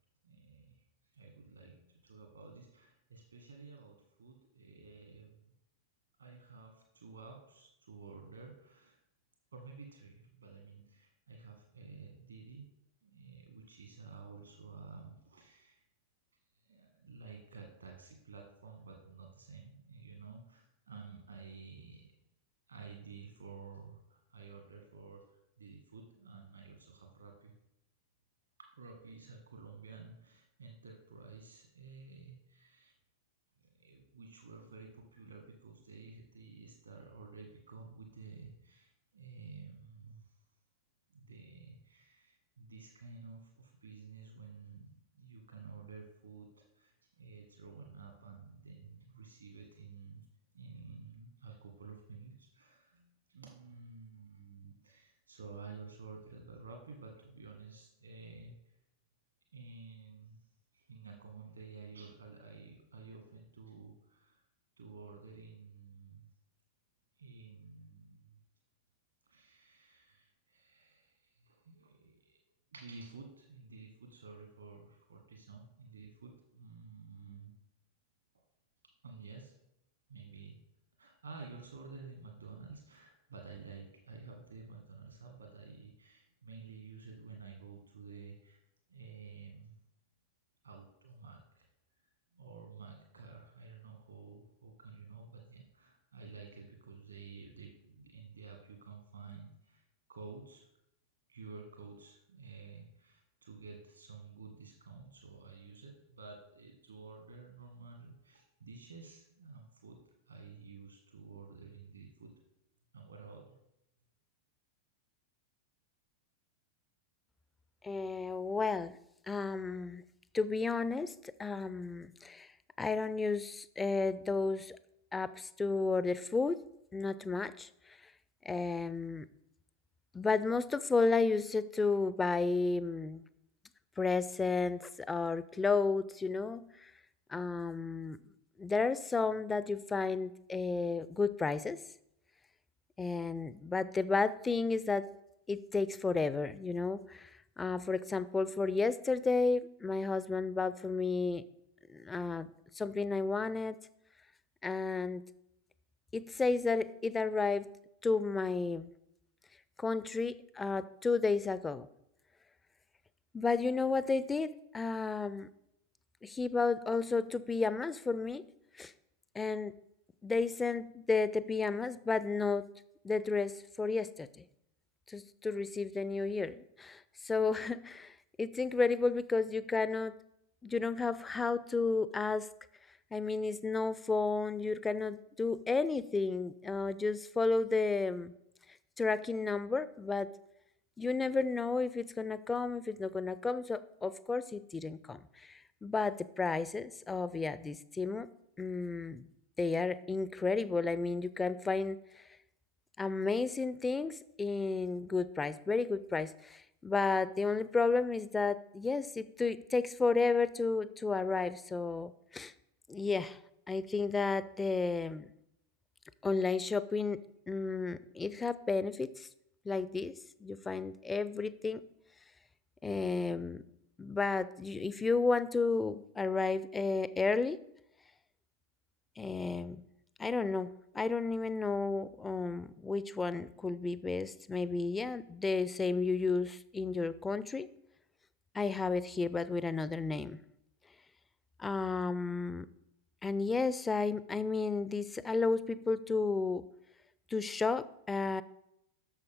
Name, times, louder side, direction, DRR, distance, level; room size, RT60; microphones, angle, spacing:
voice 1, 0.2-0.8 1.1-5.4 6.2-9.0 9.5-12.7 13.0-15.8 16.6-22.1 22.7-27.5 28.6-32.9 33.7-40.2 41.1-50.3 50.5-58.8 59.5-60.4 60.7-64.4 64.8-66.3 67.2-68.4 69.3-72.4 72.7-77.5 78.3-78.4 79.0-79.5 80.1-80.6 81.0-88.6 88.9-89.8 90.6-91.7 92.0-99.8 100.1-100.7 101.3-110.0 110.3-112.3 112.9-113.6, right 4 dB, 75° right, 3 dB, 1.5 m, -51 dB
voice 2, 117.8-119.0 119.3-120.0 120.3-122.5 122.8-124.8 125.1-126.7 126.9-127.7 128.5-129.3 130.1-133.2 134.0-136.9 137.3-138.2 138.6-141.8 143.0-145.1 145.5-147.3 147.6-151.4 151.9-152.5 152.8-153.8 154.6-155.2 156.1-157.7 158.0-158.9 159.8-161.9 163.3-165.5 166.2-168.5 168.8-168.9 169.3-169.7 170.2-172.7 173.0-174.4 175.1-180.2 180.6-182.5 183.1-188.3 189.0-190.3 191.0-198.3 198.6-199.3 199.6-202.2 203.0-212.5 212.9-213.4 213.7-215.3 216.2-217.2 217.5-219.3 219.7-220.1 220.4-221.8 222.8-223.6 224.0-227.6 229.2-229.8 230.2-237.7 238.5-240.4 241.6-242.7 243.2-246.7 247.3-248.4, left 4 dB, 15° left, 16 dB, 0.4 m, -32 dB
10.0 x 6.8 x 3.6 m, 0.80 s
figure-of-eight pair, 90°, 0 cm